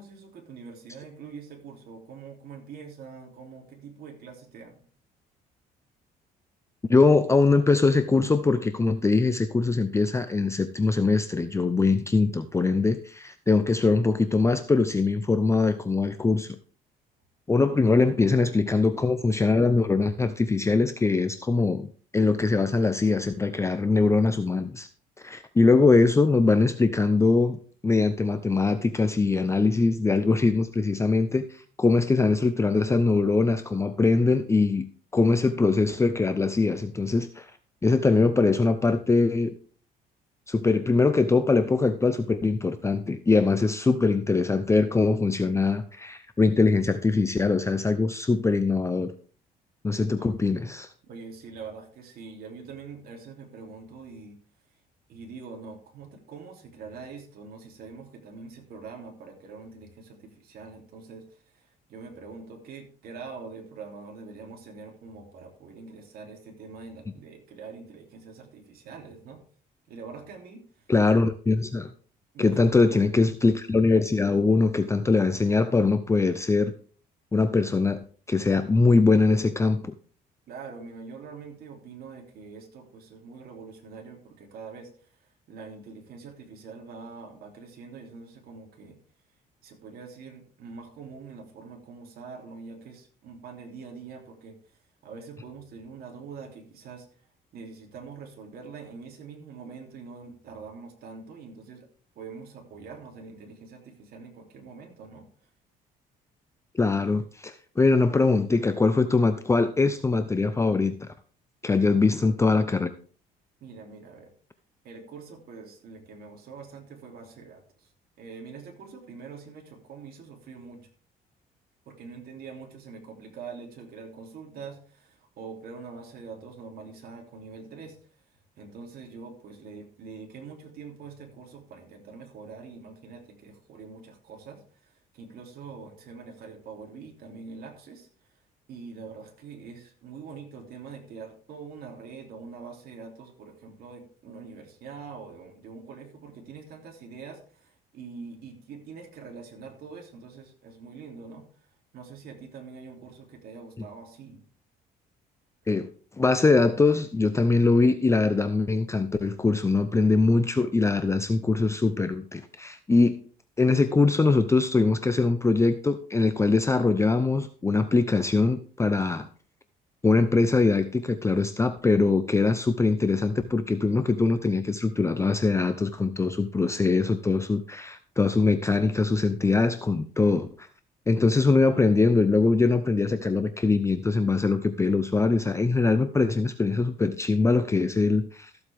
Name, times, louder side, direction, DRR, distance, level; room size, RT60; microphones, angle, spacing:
voice 1, 0.0-4.9 17.7-17.9 18.2-18.6 50.2-50.3 51.1-54.4 55.1-69.4 69.9-70.7 72.3-73.0 80.5-84.9 85.5-89.0 89.6-94.8 95.0-97.1 97.5-101.9 102.1-105.3 111.6-112.2 113.6-114.3 114.8-117.9 118.2-120.9 121.9-128.0 128.6-138.1 138.7-151.5 151.9-154.4, right 5 dB, 65° right, 2 dB, 3.1 m, -44 dB
voice 2, 6.9-16.6 17.5-24.9 25.2-37.5 37.8-39.5 40.5-49.1 49.8-50.9 70.9-71.9 72.4-76.7 77.3-79.9 106.8-111.1 111.6-112.9 155.7-155.9 156.2-163.2 163.6-169.3 170.0-180.7 181.1-188.5, left 3 dB, 15° left, 10 dB, 0.6 m, -22 dB
14.5 x 7.9 x 3.5 m, 0.41 s
cardioid pair, 110°, 17 cm